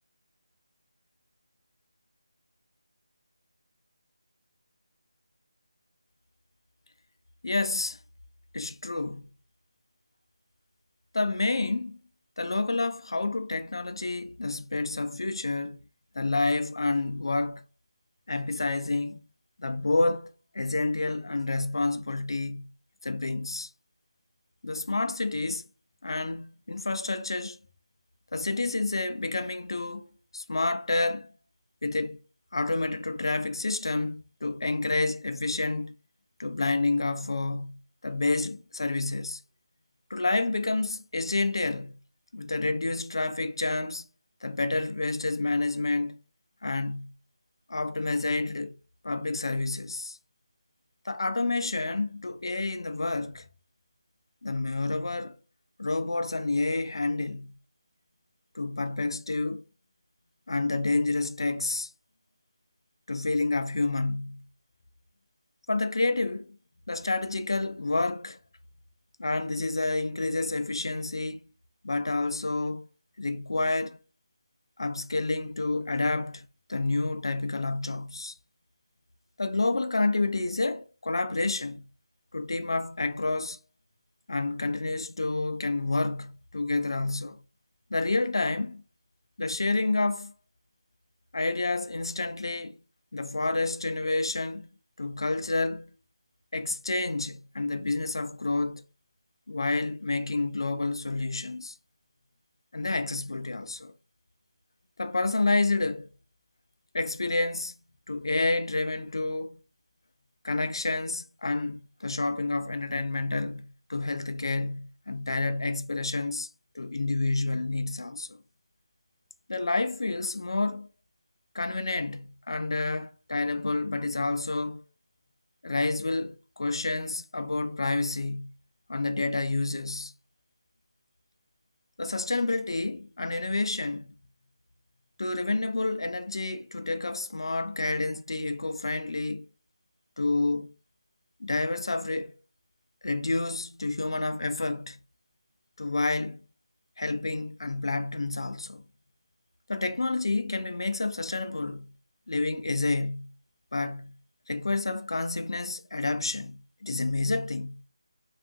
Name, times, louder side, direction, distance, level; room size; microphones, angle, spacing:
voice 1, 7.4-8.0 8.5-9.2 11.1-12.0 12.4-15.8 16.1-17.6 18.3-19.2 19.6-22.7 23.0-23.7 24.6-25.6 26.0-27.6 28.3-31.3 31.8-32.2 32.5-35.9 36.4-39.4 40.1-41.9 42.3-44.1 44.4-46.2 46.6-47.1 47.7-48.7 49.0-50.2 51.0-53.5 54.4-55.4 55.8-57.5 58.5-59.6 60.5-61.9 63.1-64.4 65.7-66.6 66.9-68.4 69.2-71.5 71.8-72.9 73.2-74.0 74.8-78.3 79.4-81.8 82.3-83.6 84.3-87.4 87.9-88.8 89.4-90.3 91.3-92.8 93.1-94.7 95.0-95.9 96.5-98.8 99.5-101.7 102.7-103.9 105.0-106.1 106.9-107.7 108.1-109.6 110.4-116.5 116.7-118.4 119.5-120.9 121.5-124.8 125.6-128.5 128.9-130.1 132.0-134.1 135.2-139.5 140.2-140.7 141.4-142.3 143.0-145.0 145.8-146.4 147.0-148.8 149.7-151.9 152.3-153.3 153.7-154.1 154.5-157.8, left 2 dB, 60° left, 0.3 m, -29 dB
3.4 x 2.3 x 2.6 m
figure-of-eight pair, 180°, 3 cm